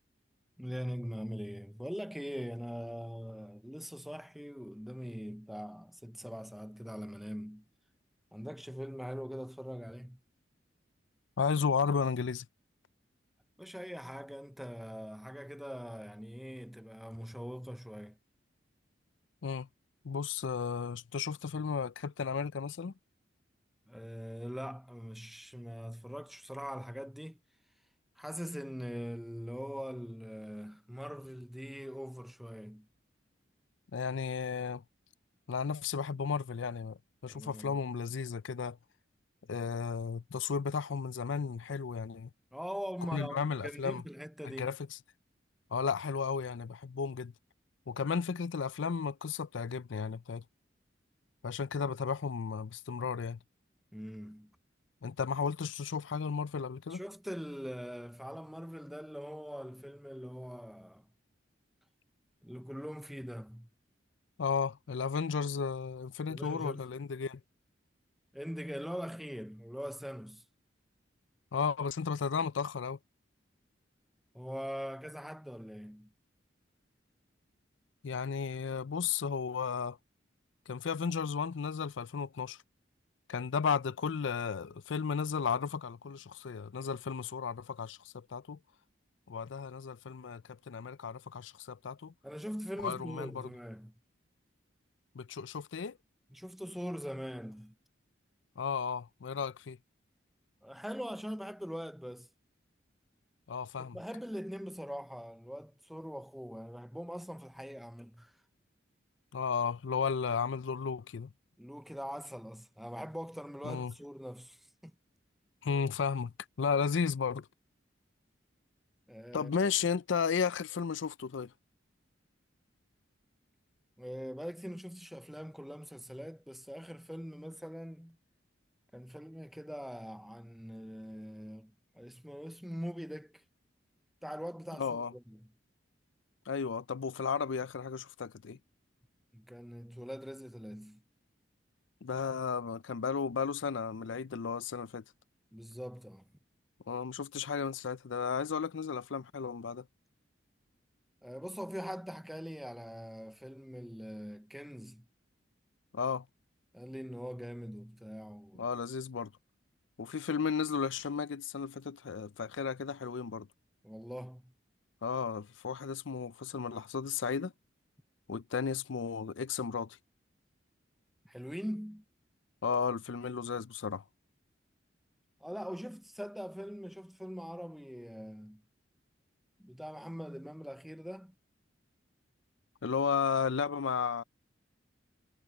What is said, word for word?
يا نجم، عامل ايه؟ بقول لك ايه، انا لسه صاحي وقدامي بتاع ست سبع ساعات كده على ما انام. عندكش فيلم حلو كده اتفرج عليه؟ عايزه عربي ولا انجليزي؟ مش اي حاجه انت، حاجه كده يعني ايه تبقى مشوقه شويه. امم بص، آه، انت شفت فيلم كابتن امريكا مثلا؟ أه لا، مش ما اتفرجتش بصراحه على الحاجات دي. حاسس ان اللي هو ال- مارفل دي اوفر شويه. يعني آه، انا عن نفسي بحب مارفل، يعني بشوف اه. افلامهم لذيذه كده. آه، التصوير بتاعهم من زمان حلو يعني. آه، هم كل ما عامل جامدين في افلام الحته دي. الجرافيكس، اه لا حلو قوي يعني، بحبهم جدا. وكمان فكره الافلام القصه بتعجبني يعني بتاعتهم، عشان كده بتابعهم باستمرار يعني. مم. انت ما حاولتش تشوف حاجه المارفل قبل كده؟ شفت ال- في عالم مارفل ده اللي هو الفيلم اللي هو اللي كلهم فيه ده؟ اه الافنجرز انفينيتي وور ولا افنجرز الاند جيم؟ اند اللي هو الاخير اللي هو ثانوس. اه بس انت بتابعها متاخر قوي. هو كذا حد ولا ايه؟ يعني بص، هو كان في افنجرز واحد نزل في ألفين واتناشر، كان ده بعد كل فيلم نزل عرفك على كل شخصية. نزل فيلم ثور عرفك على الشخصية بتاعته، وبعدها نزل فيلم كابتن أمريكا عرفك على الشخصية بتاعته، انا شفت فيلم وايرون مان ثور برضه. زمان. بتشو... شفت ايه؟ شفت ثور زمان. اه اه، ايه رأيك فيه؟ حلو عشان بحب الواد بس. اه بحب فاهمك. الاتنين بصراحة، الواد ثور واخوه يعني بحبهم اصلا في الحقيقة عامل. اه آه، اللي هو اللي عامل دور لوكي ده. له كده عسل اصلا، انا بحبه اكتر من الواد امم ثور نفسه. أمم، فاهمك، لا لذيذ برضه. طب ماشي، انت ايه اخر فيلم شفته طيب؟ آه، بقالي كتير ما شفتش افلام، كلها مسلسلات. بس اخر فيلم مثلا كان فيلم كده عن آه، اسمه اسمه موبي ديك، بتاع الواد بتاع اه سوق اه، ده. ايوه. طب وفي العربي اخر حاجة شفتها كانت ايه؟ كانت ولاد رزق ثلاثة. ده كان بقاله بقاله سنة من العيد اللي هو السنة اللي فاتت. بالظبط اه. اه ما شفتش حاجة من ساعتها، ده عايز اقول لك نزل افلام حلوة من بعدها. آه، بص، هو في حد حكى لي على فيلم الكنز، اه قال لي ان هو جامد وبتاع و... اه، لذيذ برضه. وفي فيلمين نزلوا لهشام ماجد السنة اللي فاتت، آه، في اخرها كده حلوين برضه. والله. اه، في واحد اسمه فاصل من اللحظات السعيدة، والتاني اسمه اكس مراتي. حلوين. اه الفيلمين لذاذ بصراحة. اه لا، وشفت تصدق فيلم، شفت فيلم عربي آه، بتاع محمد امام الاخير ده. اللي هو اللعبة مع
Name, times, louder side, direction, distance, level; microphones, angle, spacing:
voice 1, 0.6-7.6 8.3-10.2 13.6-18.2 23.9-27.4 28.2-32.9 37.2-37.8 42.5-44.8 53.9-54.5 56.9-61.1 62.4-63.7 66.3-66.8 68.3-70.4 74.3-76.1 92.2-93.9 96.3-97.7 100.6-102.3 103.8-108.3 111.6-114.9 119.1-119.7 124.0-128.2 128.9-133.4 134.2-135.5 139.3-141.0 145.5-146.3 151.2-155.1 156.7-158.7 163.8-164.5 171.2-172.0 175.4-178.6 179.6-181.3, equal, ahead, 0.6 m, -42 dB
voice 2, 11.4-12.5 19.4-19.7 20.0-22.9 33.9-34.8 35.5-37.0 37.2-38.8 39.5-42.3 43.1-44.0 44.4-45.0 45.7-47.3 47.9-50.4 51.4-53.4 55.0-57.0 64.4-67.4 71.5-73.0 78.0-80.0 80.7-82.6 83.3-88.6 89.3-92.1 92.8-93.5 95.1-96.0 98.6-99.8 103.5-104.0 109.3-111.3 113.7-113.9 115.6-117.5 119.3-121.5 134.8-135.1 136.5-138.6 142.0-145.0 146.9-149.8 155.9-156.2 158.6-159.3 160.0-163.5 165.0-167.5 168.3-170.0 172.6-174.0 182.8-184.2, left 6 dB, 80° left, 0.5 m, -34 dB
head